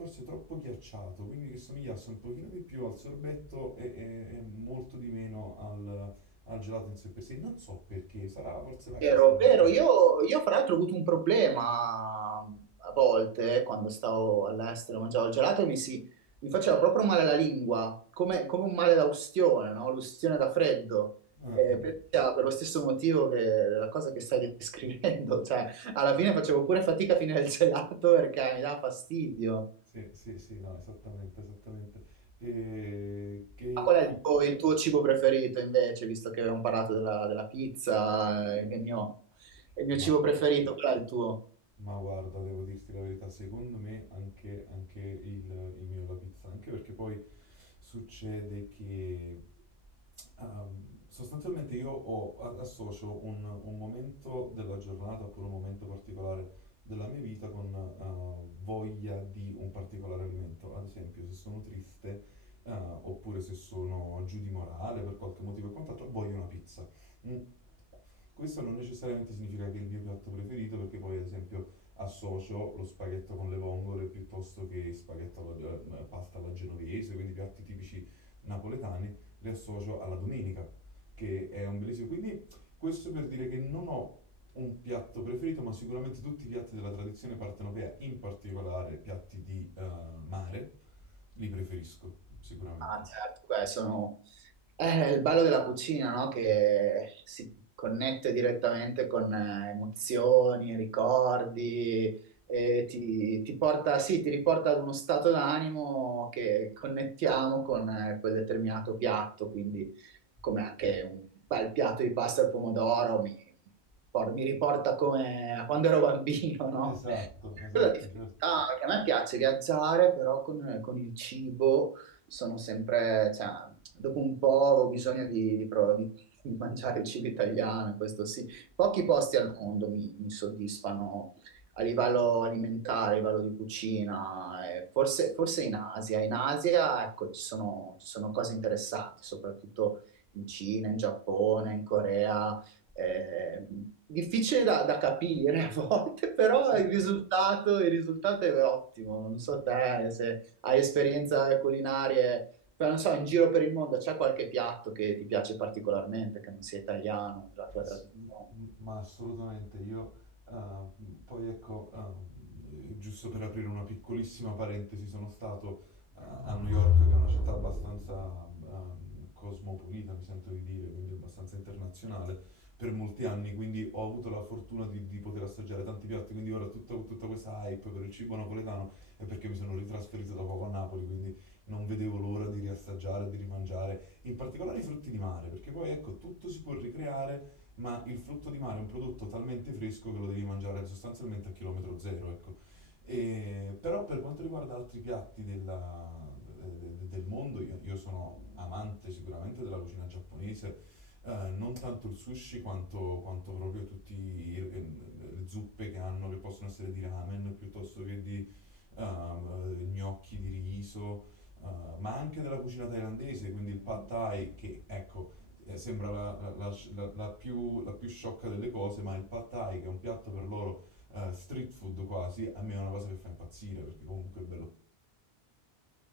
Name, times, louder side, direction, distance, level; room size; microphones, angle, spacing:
voice 1, 0.0-9.6 21.3-21.8 29.9-34.2 39.9-40.2 41.8-49.4 50.2-67.5 68.0-79.1 79.4-80.7 81.2-84.1 84.5-90.7 91.3-92.1 92.4-92.9 116.8-118.3 129.0-129.1 146.7-146.9 157.7-224.6, left 1 dB, 65° right, 1.1 m, -39 dB
voice 2, 9.0-16.0 16.4-21.1 21.5-29.7 33.8-39.1 39.8-41.4 92.8-94.1 94.8-97.5 97.8-102.1 102.5-110.1 110.4-111.2 111.5-113.3 114.1-117.0 117.7-118.1 118.4-126.1 126.4-131.3 131.8-140.0 140.3-142.6 143.0-143.8 144.1-150.4 150.6-152.4 152.8-158.5, right 7 dB, 85° right, 0.9 m, -28 dB
sound 1, 166.3-168.2, left 4 dB, 45° right, 1.1 m, -26 dB
2.3 x 2.1 x 3.2 m
omnidirectional pair, 1.1 m